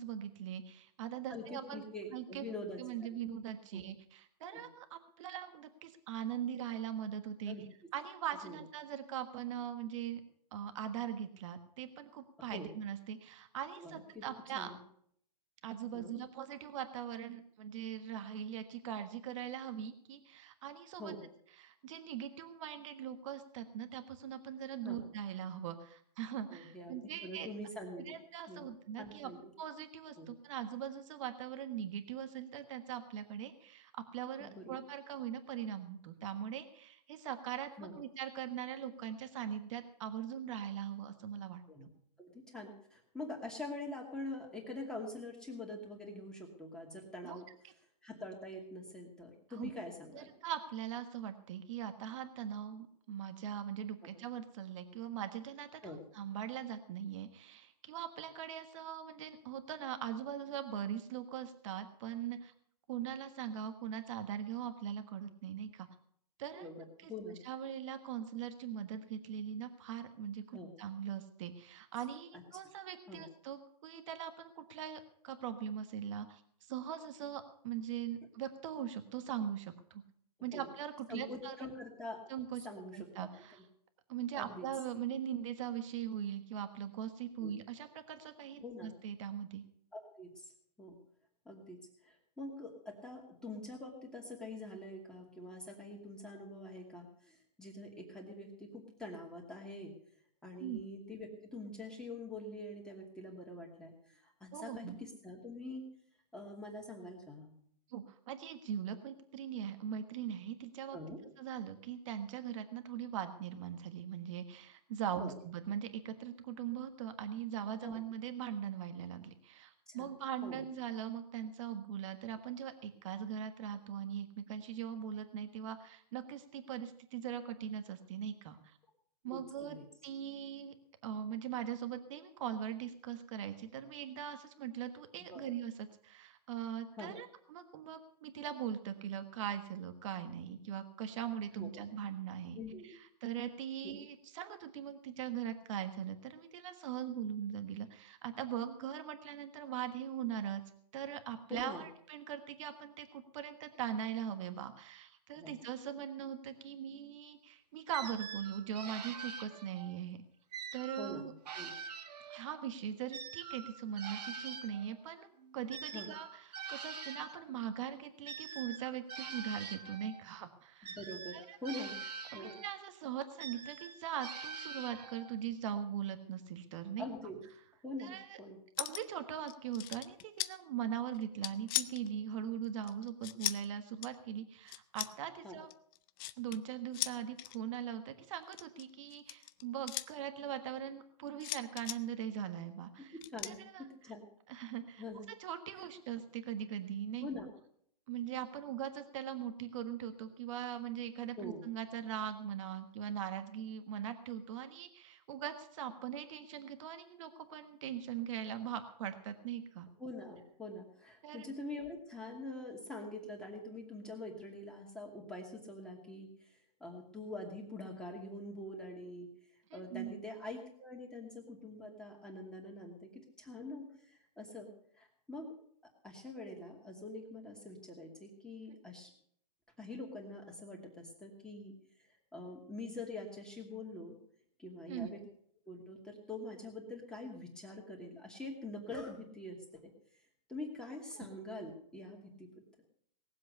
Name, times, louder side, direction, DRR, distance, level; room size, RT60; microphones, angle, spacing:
voice 1, 0.0-1.8 2.1-2.5 2.8-7.5 7.9-10.2 10.5-14.7 15.6-21.1 21.6-27.5 28.0-29.3 29.6-41.6 47.2-47.4 49.5-49.7 50.1-62.5 62.9-65.9 66.4-66.7 67.0-67.1 67.4-76.4 76.7-80.0 80.4-81.5 82.3-82.7 82.9-83.6 84.1-89.6 100.6-100.8 104.5-105.0 107.9-111.0 111.4-128.6 129.2-130.7 131.0-142.6 143.2-150.6 150.9-160.2 160.7-161.3 162.3-165.3 165.5-171.0 171.3-171.6 172.3-177.1 178.0-178.4 178.8-185.7 186.4-193.2 193.4-193.8 194.5-195.0 195.4-197.3 198.1-209.9 211.2-211.5 219.7-220.1 228.7-228.8 234.9-235.1 241.1-241.3, right 9 dB, 50° right, 8 dB, 1.5 m, -41 dB
voice 2, 1.3-2.8 3.7-3.8 4.5-4.6 7.5-7.6 8.4-8.6 12.5-12.7 13.8-14.2 14.5-14.8 15.9-16.1 21.0-21.2 24.8-25.0 26.5-28.1 28.5-28.6 29.0-29.5 30.2-30.3 34.4-34.8 37.8-37.9 41.7-41.9 42.2-47.5 48.0-50.3 55.8-56.0 66.5-67.4 70.5-70.7 72.3-72.4 73.1-73.2 80.5-80.7 81.1-82.2 82.6-83.1 84.4-84.7 87.4-87.5 88.6-88.9 89.9-90.5 90.8-91.0 91.5-99.9 100.4-105.8 106.3-107.5 110.9-111.2 115.2-115.3 117.8-117.9 119.9-120.1 120.4-120.6 129.3-129.8 135.3-135.4 137.0-137.1 141.6-141.7 142.5-142.9 143.8-144.0 151.5-151.9 155.4-155.6 161.0-161.3 161.6-161.7 165.9-166.1 170.8-172.0 172.3-172.6 177.0-177.4 177.8-178.6 185.4-185.6 193.1-194.2 195.0-195.3 197.2-197.5 201.4-201.6 210.0-219.3 219.7-223.9 224.4-224.7 225.0-225.5 226.0-229.1 229.8-231.7 232.3-234.2 234.6-235.2 235.7-239.9 240.5-242.5, left 2 dB, 5° left, 0 dB, 2.5 m, -45 dB
sound 1, 157.9-160.0 160.5-162.6 163.1-167.5 168.3-170.2 170.8-172.8 173.4-175.4, right 6 dB, 75° right, 1.4 m, -45 dB
Weapon Reload and Checking, 178.8-179.2 179.5-180.5 181.1-182.1 182.8-183.6 184.0-184.1 184.7-185.1 185.7-186.6 186.9-187.6 188.4-190.1 191.4-192.0 193.2-193.5, left 16 dB, 35° left, 0.5 m, -38 dB
19.0 x 7.7 x 6.8 m, 0.64 s
hypercardioid pair, 150°, 21 cm